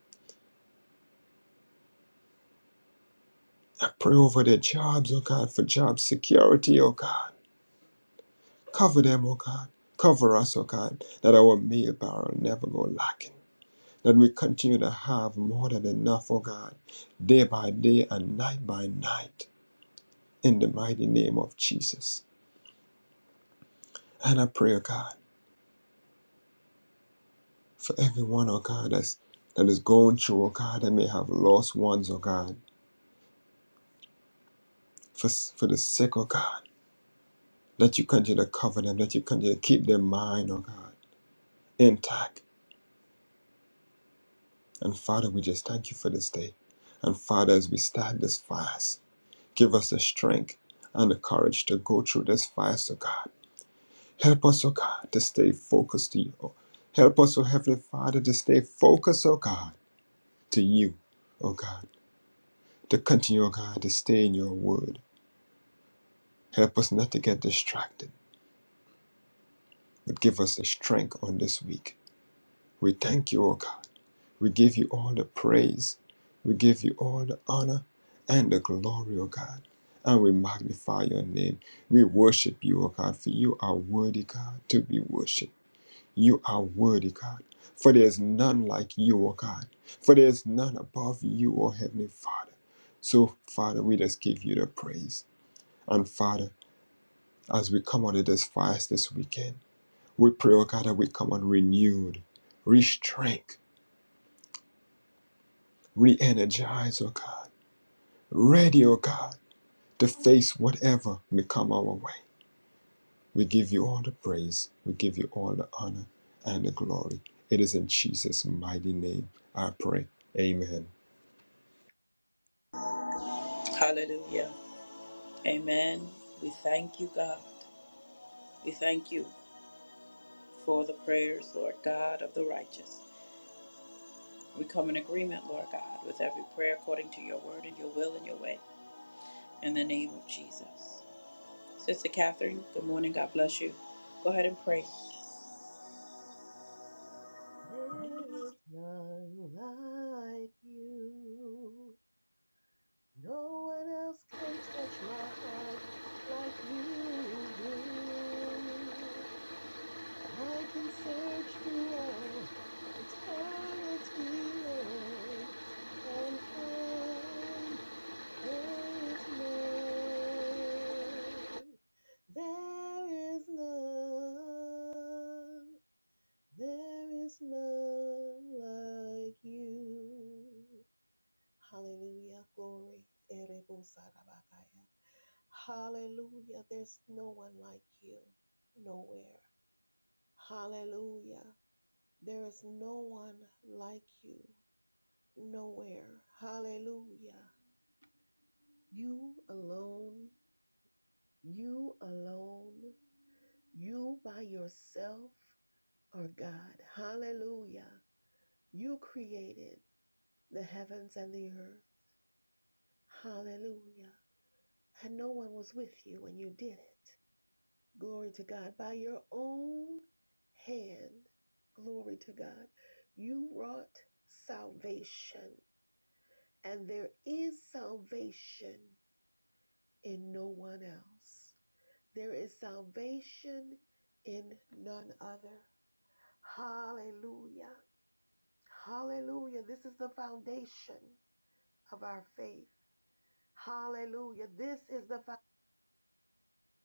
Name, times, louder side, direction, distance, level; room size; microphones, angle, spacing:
voice 1, 3.8-7.3 8.7-9.7 10.0-13.3 14.0-19.3 20.4-22.2 24.2-25.1 27.8-29.1 29.6-32.6 35.2-36.6 37.8-40.9 41.8-42.3 44.8-46.5 47.0-49.0 49.6-50.5 50.9-53.3 54.2-56.5 56.9-59.7 60.5-60.9 61.4-61.8 62.9-65.0 66.5-68.1 70.1-71.8 72.8-73.8 74.4-75.9 76.4-77.8 78.3-79.6 80.0-81.6 81.9-85.5 86.2-87.4 87.8-92.4 93.0-95.2 95.9-96.5 97.5-99.5 100.2-102.2 102.7-103.4 106.0-107.5 108.3-109.4 110.0-112.2 113.3-116.0 116.4-117.2 117.5-119.3 119.5-120.1 120.3-120.9, equal, 85° left, 0.6 m, -25 dB
voice 2, 122.7-148.4, left 1 dB, 25° left, 0.5 m, -36 dB
voice 3, 147.7-152.0 153.2-155.9 156.3-159.3 160.3-162.5 163.0-165.5 166.0-167.8 168.3-171.8 172.0-175.8 176.5-180.8 181.6-184.9 185.1-188.3 188.8-189.4 190.4-191.6 192.2-194.6 195.4-197.5 198.7-200.3 201.4-205.3 206.1-208.0 208.7-209.8 210.5-211.8 213.1-214.2 214.9-217.1 217.9-220.1 220.6-221.3 221.8-224.0 224.3-225.6 226.3-229.0 230.0-231.5 231.9-233.8 234.2-235.7 236.2-237.8 238.7-241.2 241.9-242.7 243.6-245.4, right 1 dB, 35° right, 0.5 m, -43 dB
sound 1, 154.3-171.6, equal, 70° right, 1.5 m, -45 dB
5.3 x 2.3 x 2.8 m
figure-of-eight pair, 175°, 0 cm